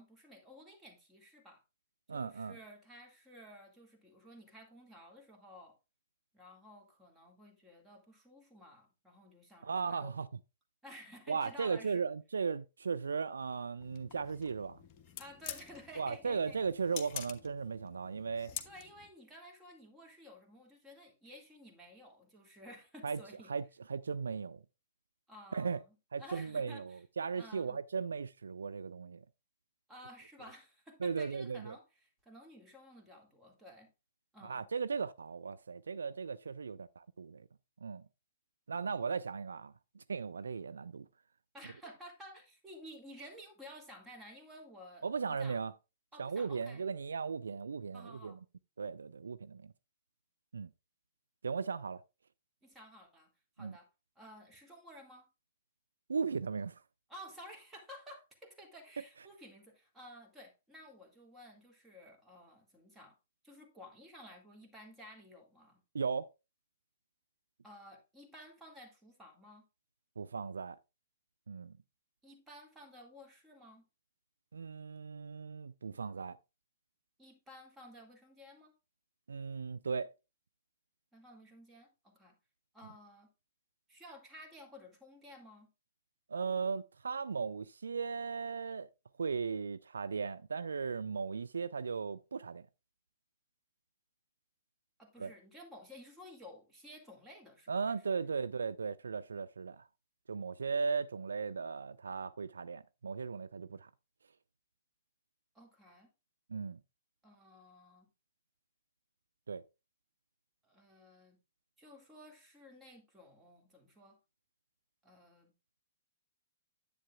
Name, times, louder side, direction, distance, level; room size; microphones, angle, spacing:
voice 1, 0.0-1.6 2.1-5.8 6.3-10.1 10.8-12.0 15.2-16.6 18.5-23.5 25.3-27.0 27.4-27.8 29.9-33.9 34.3-34.6 41.5-45.6 46.1-46.8 47.9-48.4 52.6-53.3 53.6-53.9 54.2-55.3 57.1-63.2 63.4-65.8 67.6-69.6 72.2-73.9 77.2-78.7 81.1-82.4 82.7-83.3 83.9-85.7 95.0-98.3 105.5-106.1 107.2-108.1 110.6-111.4 111.8-114.2 115.0-115.5, equal, 10° right, 2.1 m, -54 dB
voice 2, 2.1-2.6 9.6-10.3 11.3-14.8 16.0-18.5 23.0-23.2 23.5-23.6 23.9-24.6 25.5-25.8 26.1-29.2 31.0-31.8 34.4-37.5 37.8-38.0 38.7-41.1 45.0-45.7 46.2-48.4 48.8-49.7 50.5-50.7 51.4-52.0 53.6-53.8 56.1-56.8 65.9-66.3 70.2-70.8 71.5-71.8 74.5-76.4 79.3-80.1 86.3-88.9 89.2-92.6 95.2-95.3 97.7-99.9 100.3-103.9 106.5-106.8 109.5-109.6, right 5 dB, 70° right, 0.3 m, -37 dB
sound 1, 13.8-19.1, left 8 dB, 30° left, 1.1 m, -48 dB
10.0 x 8.3 x 2.4 m
figure-of-eight pair, 115°, 0 cm